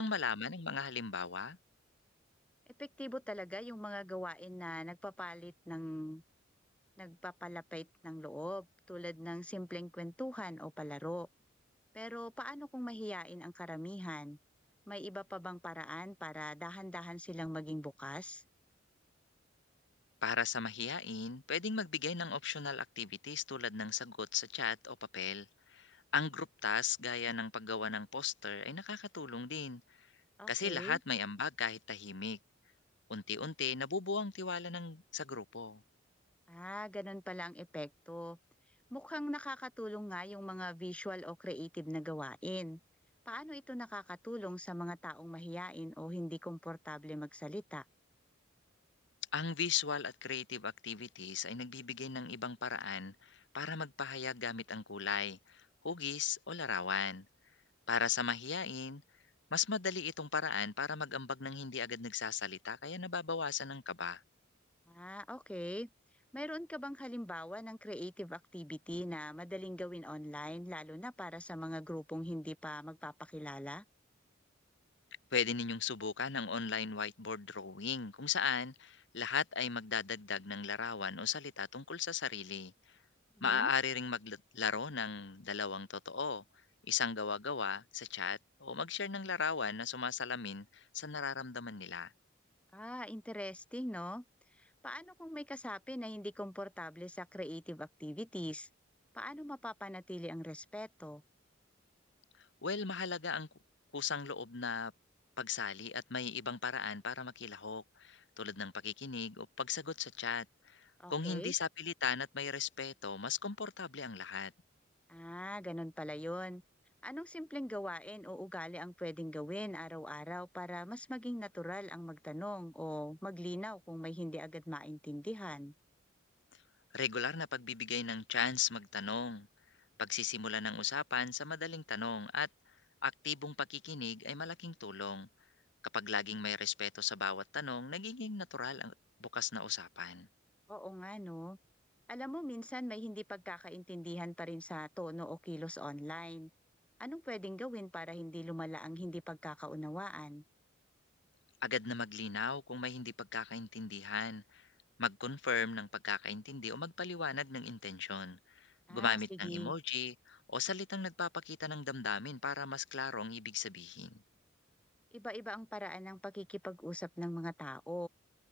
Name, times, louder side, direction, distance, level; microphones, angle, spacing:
voice 1, 0.0-1.6 20.2-29.8 30.5-32.4 33.1-35.8 49.3-57.3 57.9-59.0 59.5-64.2 75.3-82.7 83.4-86.4 86.9-92.1 102.6-103.5 103.9-104.9 105.4-114.5 126.9-129.5 130.0-132.5 133.0-135.3 135.9-138.9 139.2-140.3 151.6-154.7 155.0-164.2, left 6 dB, 60° left, 1.4 m, -37 dB
voice 2, 2.8-6.2 7.0-11.3 11.9-14.4 14.9-18.4 30.4-31.0 36.5-38.4 38.9-42.8 43.2-47.8 64.9-65.9 66.3-73.8 83.4-83.7 92.7-94.2 94.6-98.7 99.1-101.2 111.0-111.5 115.1-116.6 117.0-125.7 140.7-141.6 142.1-146.5 147.0-150.4 158.9-159.7 165.1-168.1, left 1 dB, 5° left, 1.5 m, -42 dB
head